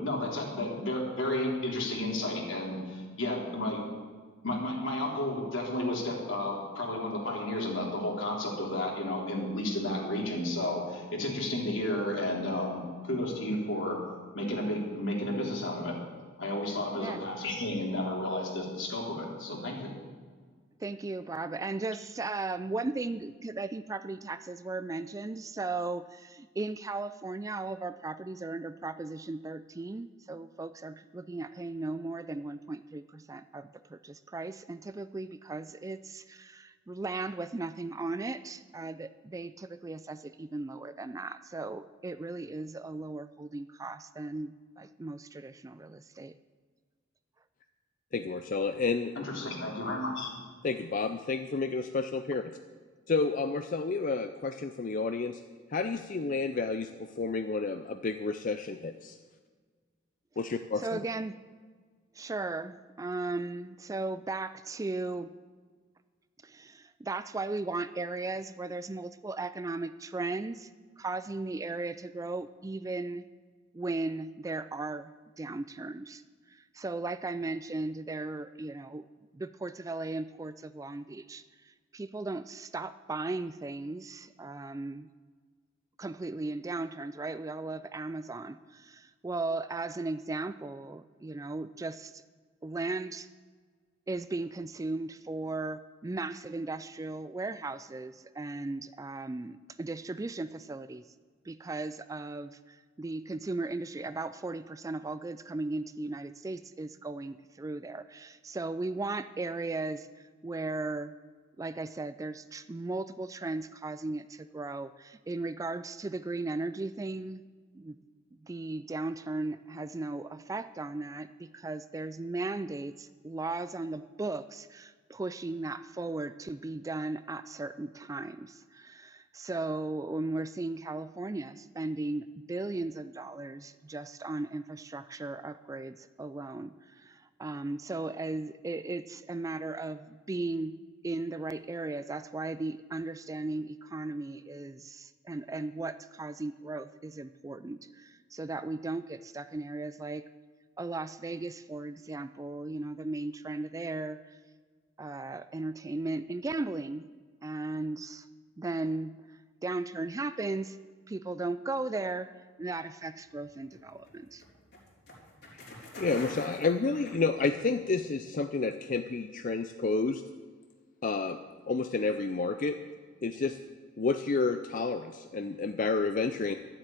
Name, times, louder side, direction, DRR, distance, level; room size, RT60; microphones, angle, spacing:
voice 1, 0.0-3.8 4.4-14.0 14.3-16.0 16.4-19.9 49.1-50.4, left 1 dB, 75° left, -2 dB, 3.4 m, -32 dB
voice 2, 20.8-46.3 60.8-61.4 62.2-65.3 66.4-70.7 71.0-73.3 73.7-75.1 75.4-76.2 76.5-79.0 79.3-85.1 86.0-92.2 92.6-93.3 94.1-101.0 101.5-110.1 110.4-111.1 111.6-117.4 117.7-118.0 118.4-140.8 141.0-150.2 150.8-154.4 155.0-157.1 157.4-158.3 158.6-159.2 159.6-160.8 161.1-162.3 162.6-164.4, right 2 dB, 15° right, 13 dB, 0.3 m, -36 dB
voice 3, 48.1-49.1 50.6-52.4 53.1-55.4 55.7-59.2 60.4-61.0 166.0-170.2 171.0-171.4 171.7-172.8 173.2-173.6 174.0-176.5, left 4 dB, 45° left, 8 dB, 0.5 m, -30 dB
sound 1, 163.3-167.8, left 1 dB, 60° left, 3.8 m, -47 dB
12.5 x 7.6 x 9.0 m, 1.5 s
head